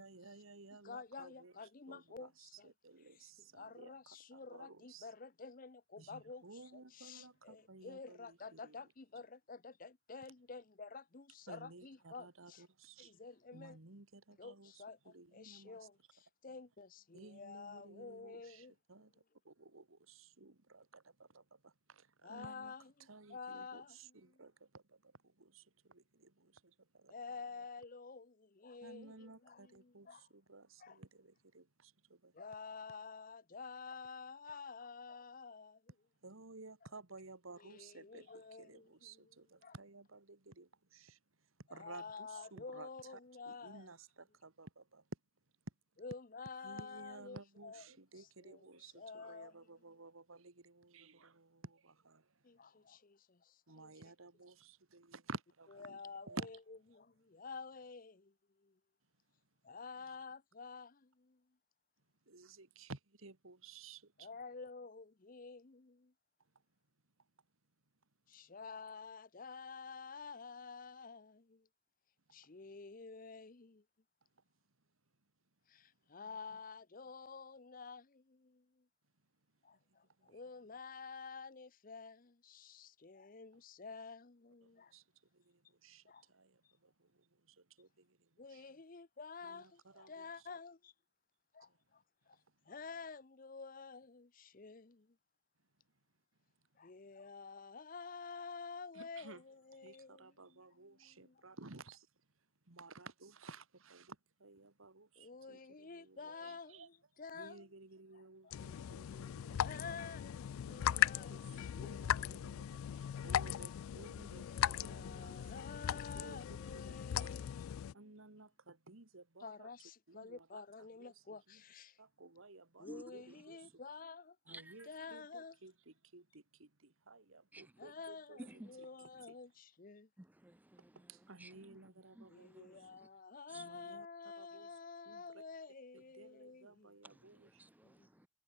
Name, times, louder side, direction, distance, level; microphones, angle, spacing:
voice 1, 0.0-1.5 1.9-5.1 6.0-8.8 11.5-13.1 13.5-15.9 16.5-16.6 17.1-19.1 19.4-22.7 23.1-27.1 28.8-32.3 36.2-41.2 41.7-43.2 43.5-45.0 46.6-52.3 53.7-56.5 60.0-60.2 62.3-64.3 80.2-80.3 84.6-85.0 85.3-88.6 89.4-90.3 98.9-99.4 99.7-102.1 102.7-106.9 107.3-109.9 110.2-110.3 110.6-117.3 117.9-119.7 120.1-121.6 122.0-123.6 124.5-128.4 129.3-129.4 131.1-132.9 133.5-134.1 134.4-134.7 135.0-135.4 135.9-137.5, right 3 dB, 85° right, 2.1 m, -55 dB
voice 2, 0.8-2.7 3.1-12.6 13.0-13.8 14.4-18.7 22.2-24.4 27.1-30.3 30.8-31.0 32.3-35.8 37.6-39.3 39.6-39.7 41.7-43.9 46.0-47.8 48.1-49.7 52.4-53.9 55.8-56.6 56.9-58.3 58.6-58.7 59.6-61.4 64.2-66.1 68.3-71.7 72.3-73.8 75.7-78.8 79.6-84.9 86.1-86.2 88.4-90.9 91.5-92.4 92.7-95.2 96.8-101.4 105.2-107.7 108.1-108.6 109.6-112.5 114.3-118.1 119.4-122.0 122.8-124.4 124.9-125.6 127.8-130.1 132.3-136.9 137.8-138.1, left 4 dB, 40° left, 0.7 m, -50 dB
sound 1, 108.5-117.9, left 10 dB, 85° left, 0.3 m, -38 dB
voice 3, 122.8-123.7 124.5-125.1 127.5-128.0 128.4-129.2 130.2-133.1 133.5-133.7 136.0-136.1 137.0-138.3, right 1 dB, 10° right, 0.5 m, -56 dB
head